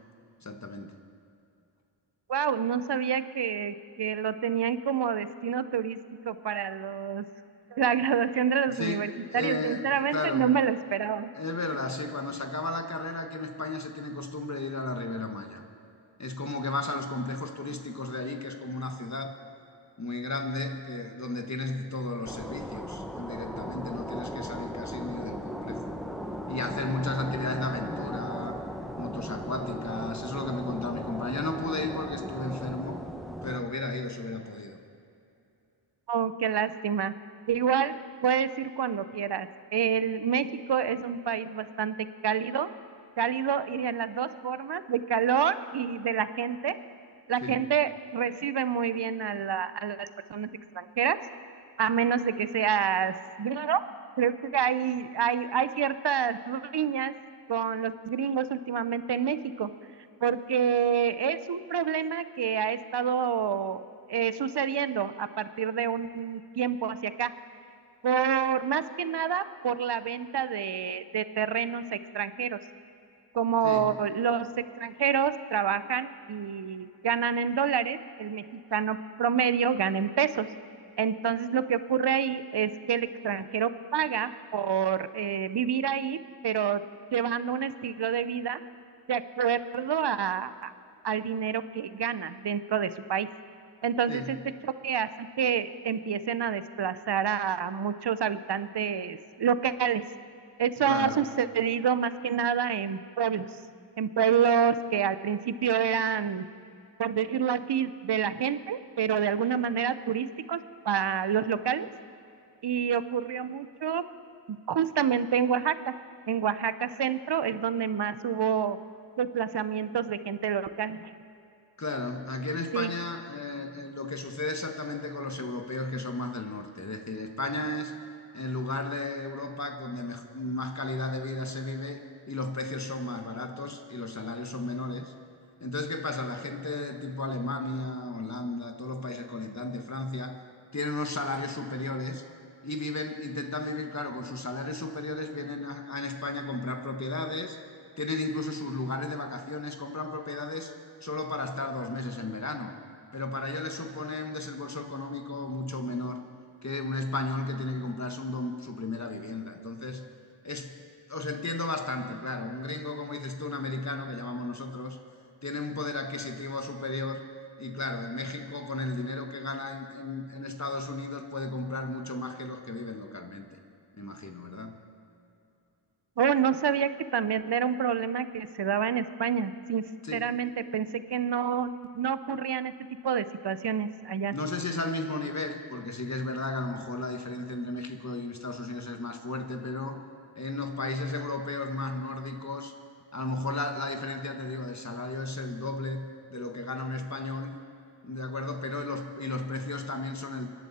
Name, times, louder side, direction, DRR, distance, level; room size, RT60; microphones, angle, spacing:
voice 1, 0.4-0.9 8.7-10.5 11.3-15.6 16.2-19.4 20.0-25.8 26.5-28.6 29.0-33.0 33.4-34.8 47.4-47.6 73.6-73.9 94.1-94.4 100.9-101.3 121.8-128.0 128.3-132.0 132.3-135.1 135.6-140.4 140.7-142.2 142.6-147.6 148.0-150.7 151.0-152.7 153.1-156.2 156.6-160.1 160.4-160.8 161.1-165.0 165.4-167.2 167.6-173.5 174.0-174.8 180.0-180.3 184.3-190.0 190.3-192.7 193.1-197.6 198.0-200.5, left 2 dB, 35° left, 5 dB, 1.5 m, -34 dB
voice 2, 2.3-6.0 6.3-7.2 7.7-11.3 36.1-37.1 37.5-42.0 42.2-42.7 43.2-46.8 47.3-50.5 50.7-51.2 51.8-53.8 54.2-57.1 57.5-59.7 60.2-63.8 64.1-67.3 68.0-72.6 73.3-74.5 74.8-80.5 81.0-86.2 86.4-86.8 87.1-88.6 89.1-90.7 91.0-93.3 93.8-94.4 94.6-100.0 100.6-103.5 104.0-106.4 107.0-110.6 110.8-111.9 112.6-114.0 114.5-115.9 116.3-118.8 119.2-121.1 122.7-122.9 176.2-179.8 180.1-182.7 183.0-184.3, right 8 dB, 60° right, 14 dB, 0.7 m, -28 dB
sound 1, 22.2-33.6, equal, ahead, 1.1 m, -37 dB
25.5 x 11.0 x 4.3 m, 2.6 s
cardioid pair, 55°, 46 cm